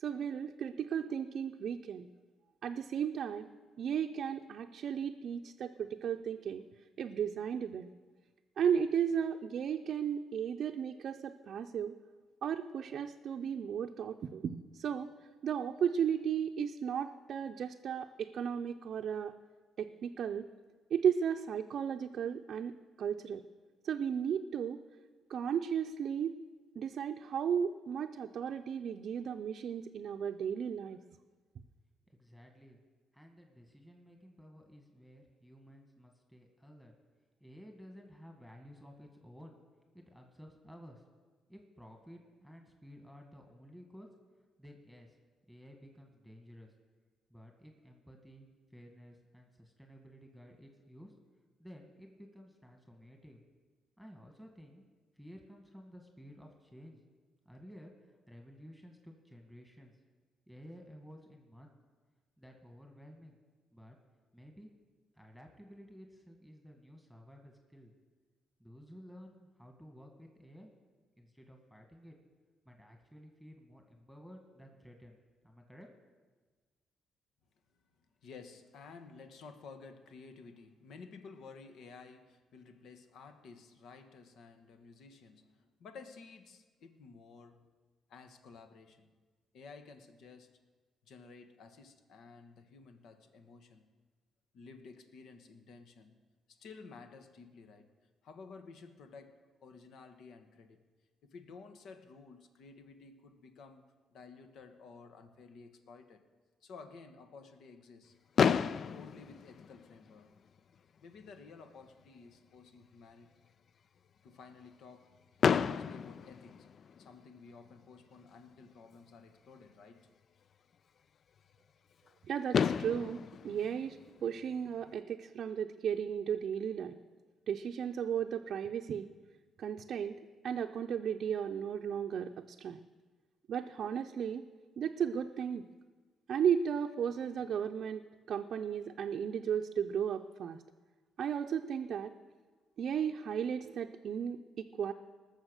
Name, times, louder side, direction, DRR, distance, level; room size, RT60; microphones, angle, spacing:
voice 1, 0.0-2.1 2.6-3.5 3.8-6.6 7.0-7.9 8.6-11.9 12.4-15.1 15.4-19.3 19.8-20.5 20.9-23.4 23.8-24.8 25.3-26.3 26.8-31.0 122.3-127.0 127.5-129.1 129.6-130.2 130.4-132.8 133.5-134.4 134.8-135.6 136.3-138.0 138.3-140.6 141.2-142.1 142.8-144.9, right 8 dB, 60° right, 3 dB, 0.5 m, -35 dB
voice 2, 32.1-32.8 33.1-36.9 37.4-39.6 39.9-41.0 41.5-44.1 44.6-45.2 45.5-46.7 47.3-48.5 48.7-51.1 51.6-53.4 54.0-54.8 55.2-57.0 57.5-59.9 60.5-61.7 62.4-63.4 63.7-64.0 64.3-64.7 65.1-67.9 68.6-70.7 71.2-72.2 72.7-75.2 75.4-75.9, equal, 5° left, 2 dB, 1.9 m, -54 dB
voice 3, 78.0-87.6 88.1-89.2 89.5-90.5 91.0-93.9 94.5-96.2 96.5-97.9 98.2-100.8 101.2-106.2 106.6-108.1 108.7-110.3 111.0-113.3 114.2-115.1 115.5-116.7 117.0-120.1, left 4 dB, 75° left, 8 dB, 1.2 m, -53 dB
Fireworks, 108.4-110.4 111.2-111.3 111.5-111.7 112.0-112.1 115.4-117.2 118.9-119.0 122.1-122.2 122.5-124.8, left 7 dB, 55° left, 0.3 m, -32 dB
19.0 x 6.8 x 6.6 m, 1.4 s
cardioid pair, 90°, 0 cm